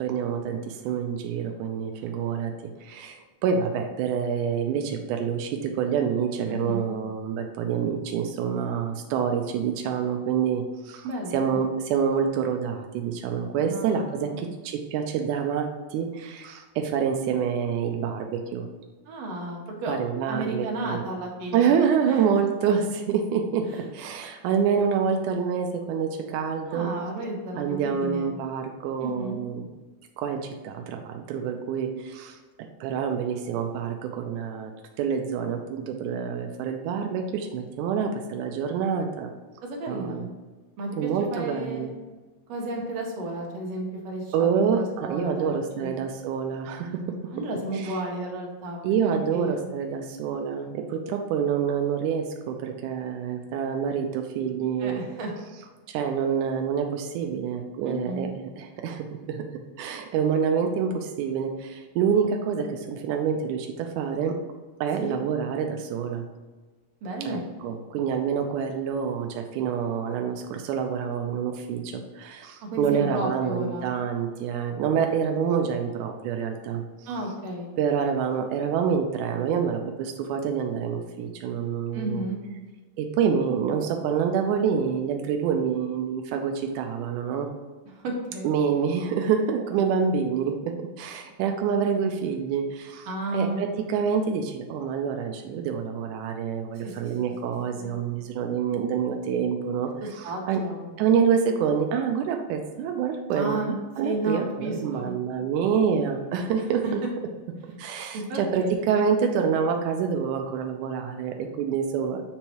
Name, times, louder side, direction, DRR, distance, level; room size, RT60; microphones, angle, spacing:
voice 1, 0.0-2.5 2.8-11.1 11.3-18.7 19.9-21.0 21.5-26.9 27.6-29.7 30.2-32.4 32.8-34.7 35.0-39.3 39.9-40.3 41.0-41.9 44.3-47.2 47.7-48.0 48.8-55.0 55.9-58.3 58.6-59.5 59.8-64.4 64.8-66.3 67.3-76.8 77.8-82.3 83.0-87.5 88.4-100.6 101.0-106.8 107.8-112.2, right 7 dB, 90° right, 4 dB, 2.1 m, -27 dB
voice 2, 6.5-6.9 11.0-11.6 13.6-14.4 19.1-20.0 20.3-21.7 22.1-22.3 23.7-23.8 26.7-28.4 29.0-29.4 39.6-40.3 40.8-41.9 42.5-46.0 47.3-49.7 54.8-55.3 57.9-58.3 65.0-65.2 67.0-67.4 72.6-73.9 77.1-77.7 81.9-82.4 87.9-88.6 93.1-93.6 96.8-97.0 97.7-98.0 100.0-101.1 103.3-103.7 104.0-105.2 106.6-106.9 108.1-108.9, right 1 dB, 65° right, -1 dB, 2.3 m, -33 dB
6.9 x 5.4 x 3.0 m, 1.3 s
omnidirectional pair, 3.4 m